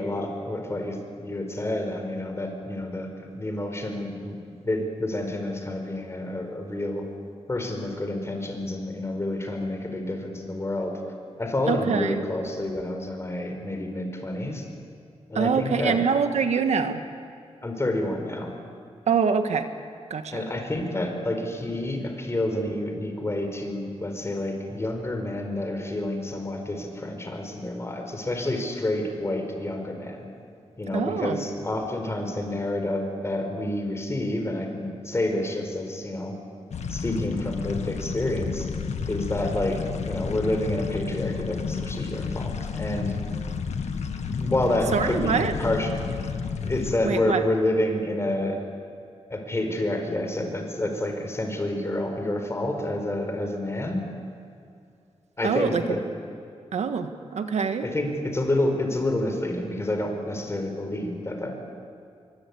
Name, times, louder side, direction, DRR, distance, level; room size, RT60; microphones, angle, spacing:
voice 1, 0.0-7.0 7.5-11.0 11.4-14.7 15.3-16.0 17.6-18.5 20.3-30.3 30.8-36.4 36.9-38.7 39.0-43.2 44.3-45.9 46.5-48.6 49.3-54.0 55.4-56.0 57.8-61.5, left 1 dB, 25° left, 4 dB, 4.6 m, -29 dB
voice 2, 11.7-12.2 15.3-17.0 19.1-19.7 20.1-20.4 30.9-31.5 44.9-45.5 47.0-47.4 55.4-56.0 56.7-57.9, right 6 dB, 90° right, 7 dB, 1.6 m, -25 dB
sound 1, 36.7-46.9, left 5 dB, 90° left, 1.7 m, -31 dB
27.0 x 23.5 x 8.5 m, 2.4 s
wide cardioid pair, 115°, 11 cm